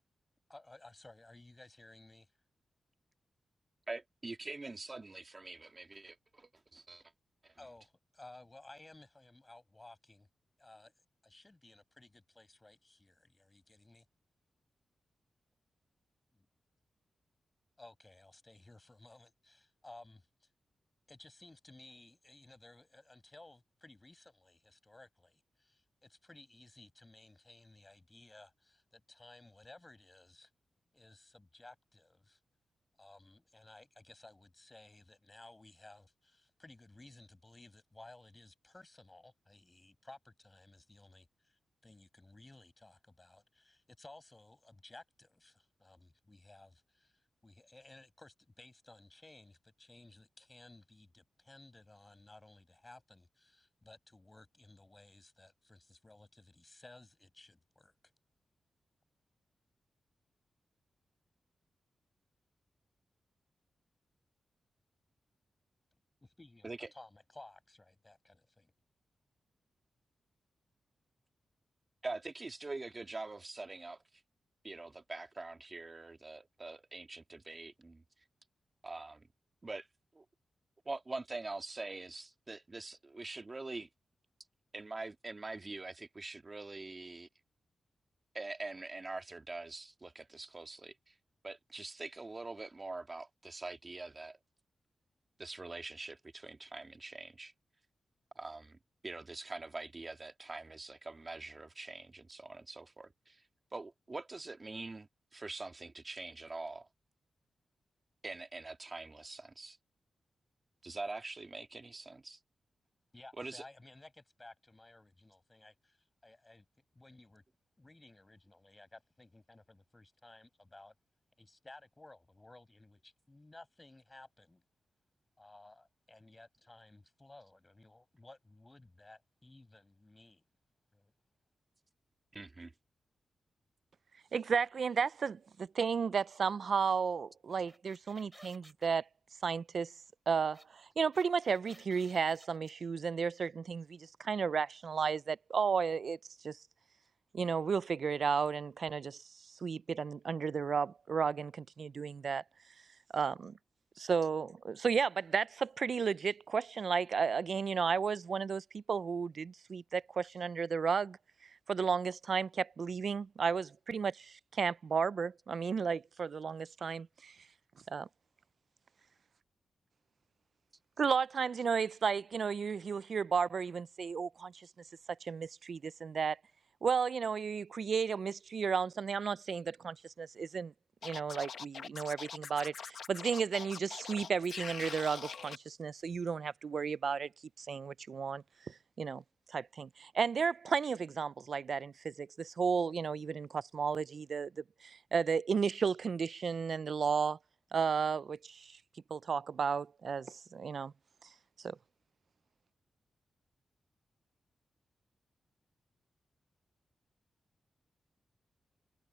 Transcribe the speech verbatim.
Uh, I'm sorry. Are you guys hearing me? I, you came in suddenly for me, but maybe it was an Oh, end. uh, well, I am. I am out walking. Uh, I should be in a pretty good place right here. Are you getting me? Okay, I'll stay here for a moment. Um, it just seems to me, you know, there until pretty recently, historically, it's pretty easy to maintain the idea that time, whatever it is, is subjective. Um, and I, I guess I would say that now we have pretty good reason to believe that while it is personal, that is proper time is the only thing you can really talk about, it's also objective. Um, we have, we, and of course, based on change, but change that can be depended on not only to happen, but to work in the ways that, for instance, relativity says it should work. Speaking I of think it, atomic clocks, right? That kind of thing. yeah, I think he's doing a good job of setting up, you know, the background here, the the ancient debate, and um, but one one thing I'll say is that this we should really, in my in my view, I think we should really, a- and and Arthur does look at this closely, but just think a little bit more about this idea that this relationship between time and change. Um, you know, this kind of idea that time is like a measure of change and so on and so forth. But what does it mean for something to change at all in in a timeless sense? Does that actually make any sense? Yeah, What see, is it? I, I mean, that gets back to my original thing. I, I, I, when you were reading originally, I got to thinking kind of for the first time about a static world, a world in which nothing happened, uh, and yet time flowed. I mean, well, what would that even mean? Right? hmm Exactly, and that's the the thing that somehow, like, there's so many things that scientists, uh, you know, pretty much every theory has some issues, and there are certain things we just kind of rationalize that, oh, it's just, you know, we'll figure it out, and kind of just sweep it un- under the rug, rug and continue doing that. Um, so, so yeah, but that's a pretty legit question. Like, uh, again, you know, I was one of those people who did sweep that question under the rug for the longest time, kept believing. I was pretty much Camp Barber. I mean, like, for the longest time. Uh, a lot of times, you know, it's like, you know, you, you'll hear Barber even say, oh, consciousness is such a mystery, this and that. Well, you know, you, you create a mystery around something. I'm not saying that consciousness isn't, you know, like we know everything about it. But the thing is, then you just sweep everything under the rug of consciousness, so you don't have to worry about it, keep saying what you want, you know, type thing. And there are plenty of examples like that in physics. This whole, you know, even in cosmology, the the uh, the initial condition and the law, uh, which people talk about as, you know, so.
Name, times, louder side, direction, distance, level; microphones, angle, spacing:
voice 1, 0.5-2.3 7.6-10.3 10.6-10.9 11.2-14.1 16.3-16.5 17.8-20.5 21.1-30.5 30.9-32.4 33.0-57.9 66.2-68.7 113.1-116.6 116.9-117.4 117.8-120.9 121.4-124.6 125.4-130.5 130.9-131.1, left 2 dB, 25° left, 6.2 m, -57 dB
voice 2, 3.9-7.0 7.4-7.5 66.6-66.9 72.0-74.0 74.6-78.0 78.8-79.2 79.6-79.9 80.1-80.3 80.9-83.9 84.7-87.3 88.3-91.1 91.4-94.4 95.4-97.5 98.4-98.8 99.0-103.4 103.7-106.9 108.2-109.8 110.8-112.4 113.4-113.6 132.3-132.7, right 3 dB, 35° right, 2.0 m, -44 dB
voice 3, 134.3-139.0 139.4-139.9 140.3-146.2 146.4-146.6 147.3-149.2 149.6-152.4 153.1-153.6 154.0-161.2 161.7-167.3 167.9-168.1 171.0-174.7 175.2-176.4 176.8-180.7 181.0-187.3 187.6-189.2 189.5-194.5 194.8-197.4 197.7-198.8 199.1-200.9 201.6-201.8, right 6 dB, 65° right, 0.5 m, -33 dB
sound 1, 137.5-138.9 140.5-140.7 140.9-142.7, equal, ahead, 3.7 m, -59 dB
Scratching (performance technique), 181.0-185.6, left 6 dB, 75° left, 1.0 m, -43 dB
cardioid pair, 65°, 0 cm